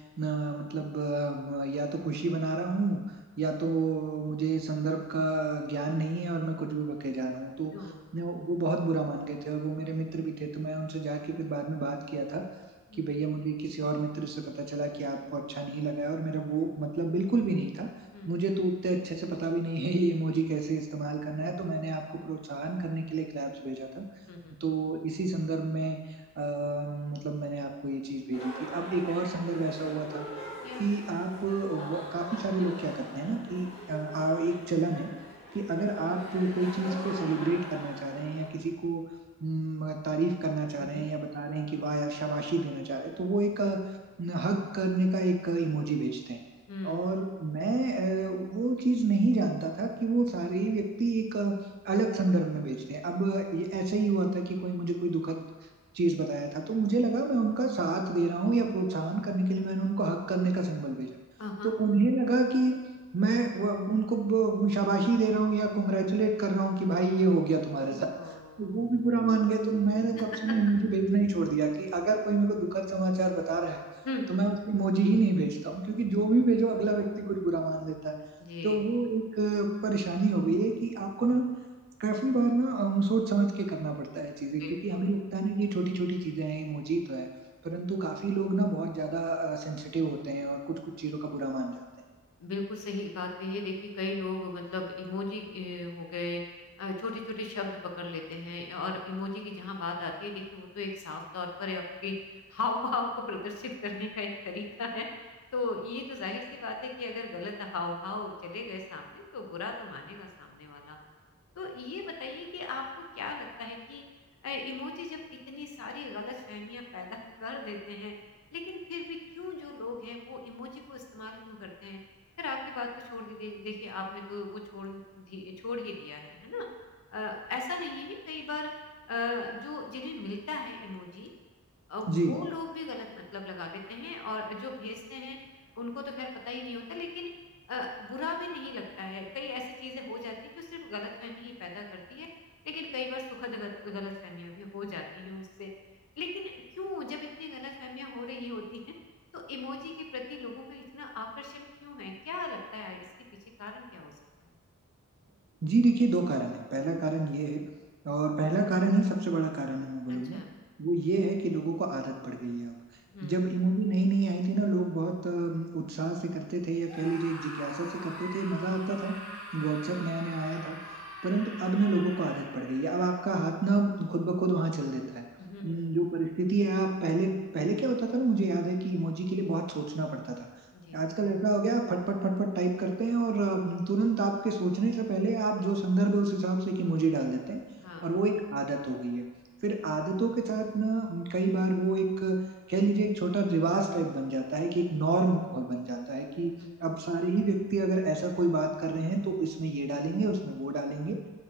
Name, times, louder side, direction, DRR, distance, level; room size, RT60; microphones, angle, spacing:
voice 1, 0.2-3.0 3.4-7.8 8.1-12.4 13.0-17.9 18.3-24.1 24.6-26.0 26.4-30.3 30.8-35.1 35.5-39.1 39.4-43.9 44.2-46.4 46.8-55.4 55.9-61.1 61.6-62.8 63.1-68.1 68.6-73.8 74.3-78.2 78.6-81.5 82.0-87.3 87.6-91.8 132.1-132.4 155.6-157.6 158.0-160.4 160.8-162.7 163.2-169.2 169.5-170.8 171.2-175.3 175.6-180.4 180.9-187.6 188.0-189.2 189.6-196.5 196.8-201.2, right 3 dB, 45° right, 4 dB, 0.4 m, -29 dB
voice 2, 7.7-8.0 12.9-13.1 18.1-18.3 24.3-24.6 30.6-30.9 33.5-33.6 40.8-41.0 46.7-47.1 61.4-61.7 67.9-68.8 70.2-70.6 74.0-74.3 78.4-78.8 84.6-85.1 92.4-96.4 96.8-102.1 102.5-105.1 105.5-111.0 111.6-114.0 114.4-118.1 118.5-122.0 122.4-126.7 127.1-128.7 129.1-131.3 131.9-135.4 135.8-137.3 137.7-142.3 142.6-145.7 146.2-148.9 149.3-153.0 153.6-154.1 160.1-160.5 163.1-163.4 168.7-168.8 175.4-175.9 180.7-181.0 187.8-188.1 196.6-196.9, left 3 dB, 80° left, 3 dB, 0.5 m, -37 dB
sound 1, 28.3-38.5, equal, 30° left, 0.6 m, -43 dB
Screaming, 166.8-173.3, equal, 5° left, 1.2 m, -43 dB
3.7 x 2.5 x 4.1 m, 1.3 s
head